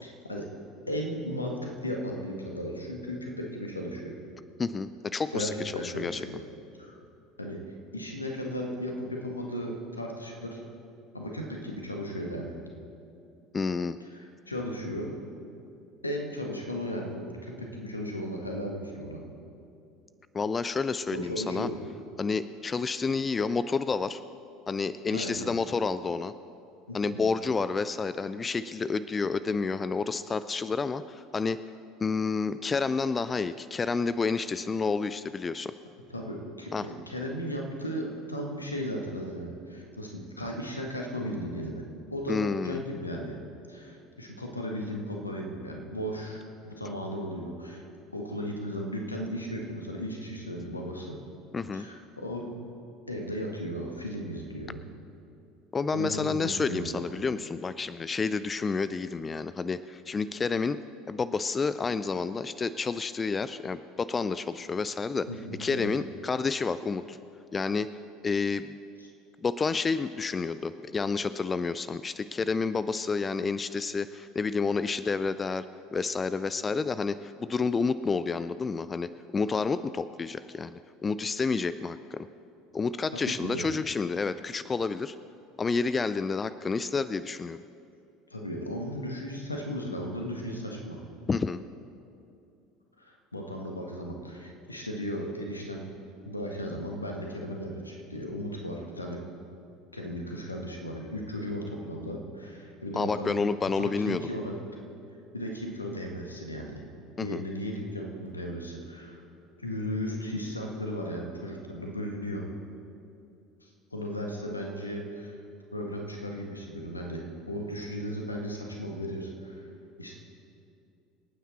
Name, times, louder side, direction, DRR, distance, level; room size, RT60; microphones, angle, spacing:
voice 1, 0.0-0.5 0.9-4.1 5.3-6.4 6.8-7.0 7.4-7.6 7.9-10.6 11.1-12.6 14.1-15.1 16.0-19.2 21.1-21.8 25.1-25.5 26.9-27.2 36.1-41.8 42.1-43.4 43.7-47.8 48.1-51.2 51.7-52.5 53.1-54.9 55.9-57.0 65.3-65.9 69.0-69.1 83.1-83.6 88.3-91.0 93.0-95.9 96.3-99.2 99.9-103.4 103.8-104.6 105.3-106.8 107.2-109.2 109.6-112.4 113.6-115.3 115.7-119.6 120.0-120.1, equal, 85° left, 1 dB, 1.7 m, -36 dB
voice 2, 4.6-6.3 13.5-14.0 20.3-21.7 22.2-24.2 24.7-26.3 26.9-31.6 32.0-35.7 36.7-36.9 42.3-42.8 51.5-51.9 55.7-60.8 61.1-65.3 65.6-67.2 67.5-67.9 68.2-68.7 69.4-75.7 75.9-82.3 82.7-85.2 85.6-87.6 91.3-91.6 102.9-104.3 107.2-107.4, left 4 dB, 25° left, 14 dB, 0.4 m, -29 dB
26.5 x 9.2 x 4.3 m, 2.6 s
figure-of-eight pair, 70°, 0 cm